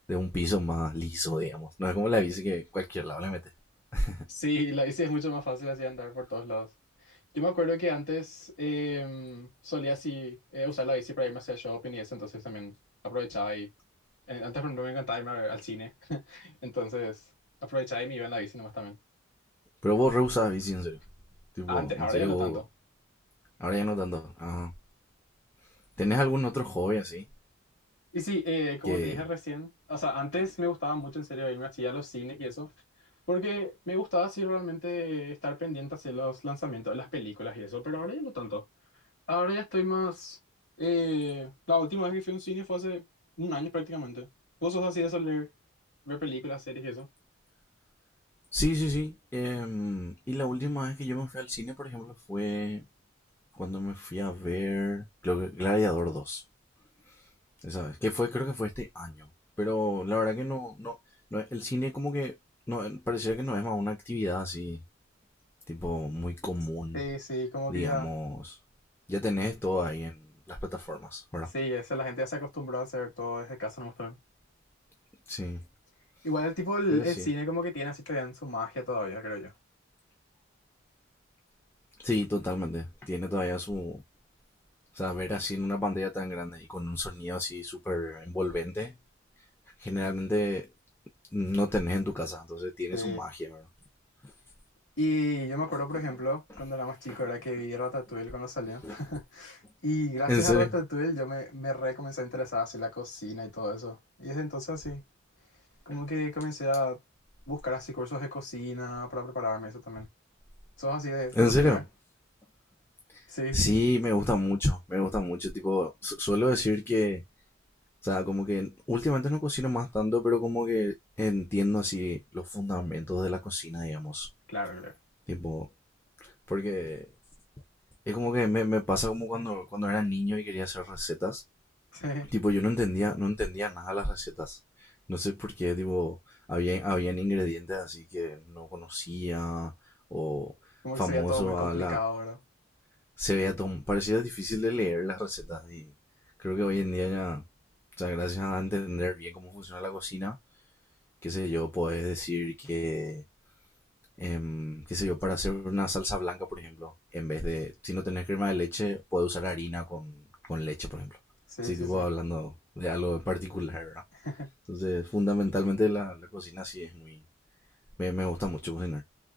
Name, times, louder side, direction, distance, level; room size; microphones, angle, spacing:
voice 1, 0.1-3.4 3.9-4.2 19.8-21.0 21.6-22.6 23.6-24.7 26.0-27.2 28.9-29.1 48.5-52.8 53.6-56.4 57.6-59.1 59.6-61.0 61.3-62.3 62.7-64.8 65.7-67.0 67.7-68.6 69.1-70.2 70.5-71.5 75.3-75.6 76.9-77.3 82.0-84.0 85.0-88.9 89.8-90.7 91.3-93.6 97.1-97.2 98.8-99.0 100.3-100.7 111.4-111.8 113.5-117.2 118.0-124.3 125.3-125.7 126.5-127.1 128.1-131.4 132.3-134.6 135.1-136.2 136.5-139.7 140.1-140.5 141.0-142.0 143.2-145.9 146.4-147.4 148.0-150.4 151.2-153.2 154.2-160.1 160.5-161.1 161.6-164.0 164.7-167.2 168.0-169.0, left 1 dB, 10° left, 0.5 m, -30 dB
voice 2, 4.3-6.7 7.1-12.7 13.0-13.7 14.3-17.2 17.6-19.0 21.7-22.6 28.1-32.7 33.3-38.6 39.3-40.4 40.8-43.0 43.4-44.3 44.6-45.5 46.1-47.1 66.9-68.1 71.5-74.2 76.2-79.5 92.9-93.2 95.0-105.0 105.9-107.0 107.5-110.1 110.8-111.8 113.3-113.7 124.5-124.9 131.9-132.3 140.8-142.4 161.6-162.1 164.2-164.5, left 1 dB, 70° left, 2.1 m, -32 dB
3.5 x 2.1 x 2.3 m
head